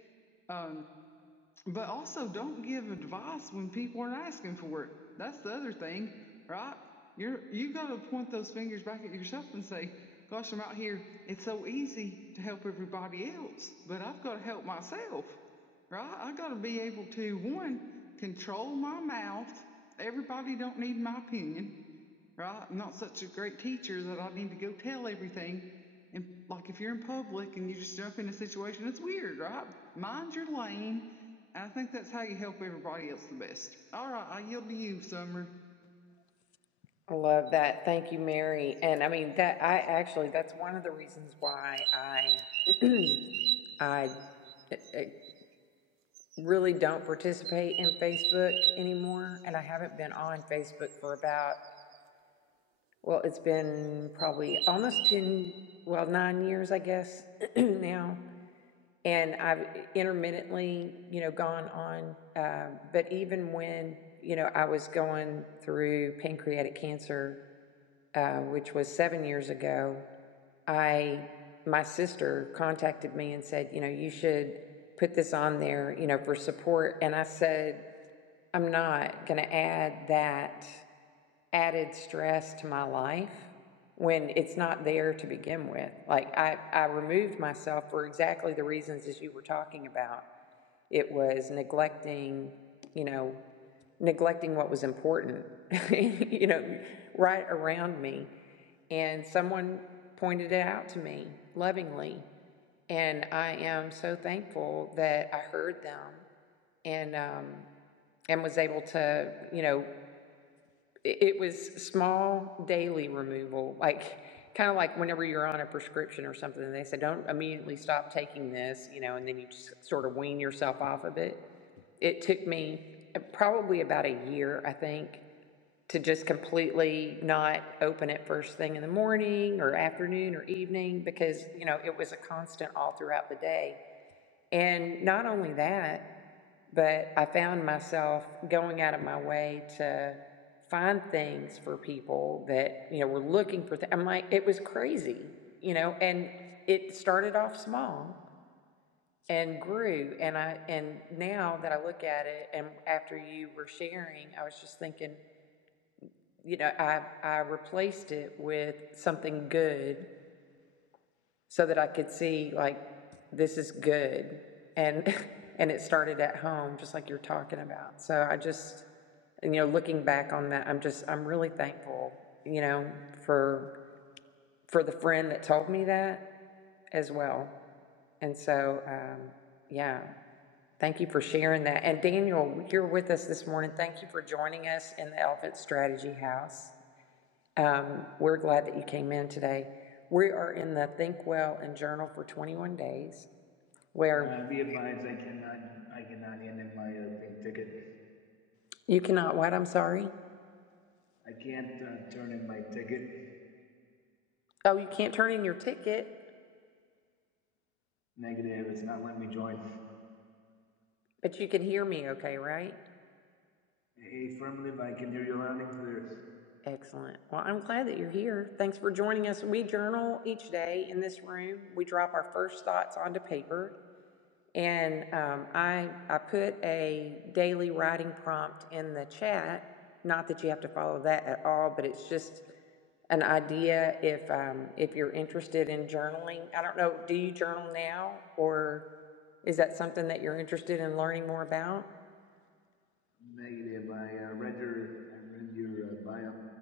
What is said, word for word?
Um, but also don't give advice when people aren't asking for it. That's the other thing, right? You're, you got to point those fingers back at yourself and say, gosh, I'm out here. It's so easy to help everybody else, but I've got to help myself, right? I got to be able to, one, control my mouth. Everybody don't need my opinion, right? I'm not such a great teacher that I need to go tell everything. And like if you're in public and you just jump in a situation, it's weird, right? Mind your lane. And I think that's how you help everybody else the best. All right, I yield to you, Summer. I love that. Thank you, Mary. And I mean, that I actually, that's one of the reasons why I, I, I really don't participate in Facebook anymore. And I haven't been on Facebook for about, well, it's been probably almost ten, well, nine years, I guess, now. And I've intermittently, you know, gone on, uh, but even when, you know, I was going through pancreatic cancer, uh, which was seven years ago, I, my sister contacted me and said, you know, you should put this on there, you know, for support. And I said, I'm not going to add that added stress to my life when it's not there to begin with. Like I, I removed myself for exactly the reasons as you were talking about. It was neglecting, you know, neglecting what was important, you know, right around me. And someone pointed it out to me lovingly. And I am so thankful that I heard them and, um, and was able to, you know, it was small daily removal, like kind of like whenever you're on a prescription or something, and they say, don't immediately stop taking this, you know, and then you just sort of wean yourself off of it. It took me probably about a year, I think, to just completely not open it first thing in the morning or afternoon or evening because, you know, it was a constant all throughout the day. And not only that, but I found myself going out of my way to find things for people that, you know, were looking for things. I'm like, it was crazy, you know, and it started off small and grew. And I, and now that I look at it and after you were sharing, I was just thinking, you know, I, I replaced it with something good so that I could see like, this is good. And, and it started at home, just like you're talking about. So I just, and, you know, looking back on that, I'm just, I'm really thankful, you know, for, for the friend that told me that as well. And so, um, yeah, thank you for sharing that. And Daniel, you're with us this morning. Thank you for joining us in the Elephant Strategy House. Um, we're glad that you came in today. We are in the Think Well and Journal for twenty-one days, where uh, be advised, I cannot, I cannot hand in my uh, pink ticket. You cannot what? I'm sorry? I can't uh, turn in my ticket. Oh, you can't turn in your ticket? Negative. It's not letting me join. But you can hear me okay, right? Affirmative. I can hear you loud and clear. Excellent. Well, I'm glad that you're here. Thanks for joining us. We journal each day in this room. We drop our first thoughts onto paper. And um, I, I put a daily writing prompt in the chat. Not that you have to follow that at all, but it's just an idea if um, if you're interested in journaling. I don't know, do you journal now, or is that something that you're interested in learning more about? Negative. I uh, read your, I read your uh, bio.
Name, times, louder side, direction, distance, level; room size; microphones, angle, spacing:
voice 1, 0.5-0.9 1.7-4.9 5.2-6.1 6.5-6.8 7.2-9.9 10.3-15.3 15.9-17.8 18.2-19.6 20.0-21.7 22.4-25.6 26.1-31.1 31.5-35.5, left 1 dB, 5° left, 1.8 m, -40 dB
voice 2, 37.1-42.4 42.7-43.3 43.8-44.2 44.7-45.1 46.4-51.6 53.0-55.5 55.9-58.2 59.0-67.4 68.1-70.0 70.7-71.3 71.7-74.6 75.0-77.8 78.5-80.8 81.5-83.5 84.0-90.2 90.9-92.5 92.9-93.4 94.0-98.3 98.9-99.8 100.2-102.2 102.9-106.2 106.8-107.6 108.3-110.0 111.0-121.4 122.0-122.8 123.1-125.1 125.9-133.8 134.5-136.1 136.7-140.2 140.7-145.3 145.6-146.3 146.7-148.2 149.3-155.2 156.4-160.1 161.5-162.8 163.3-164.4 164.8-165.3 165.6-168.7 169.4-172.2 172.5-173.7 174.7-176.3 176.9-177.6 178.2-179.3 179.7-180.1 180.8-186.6 187.6-189.7 190.1-193.2 193.9-194.4 198.9-200.1 204.6-206.1 211.2-212.8 216.6-223.7 224.5-229.6 230.0-232.3 233.1-238.8 239.4-241.9, left 11 dB, 85° left, 0.9 m, -31 dB
sound 1, 37.5-37.6 39.0-39.1 39.8-40.0 41.4-43.8 44.1-44.2 44.5-44.6 44.9-45.0 45.2-45.3 46.2-46.4 47.4-48.8 50.9-51.0 51.3-51.7 53.5-53.6 54.2-55.2, right 20 dB, 65° right, 0.7 m, -31 dB
voice 3, 194.1-197.9 201.2-203.2 208.2-209.8 214.0-216.2 243.2-246.3, left 5 dB, 35° left, 3.5 m, -39 dB
25.0 x 22.5 x 7.8 m
hypercardioid pair, 85°, 32 cm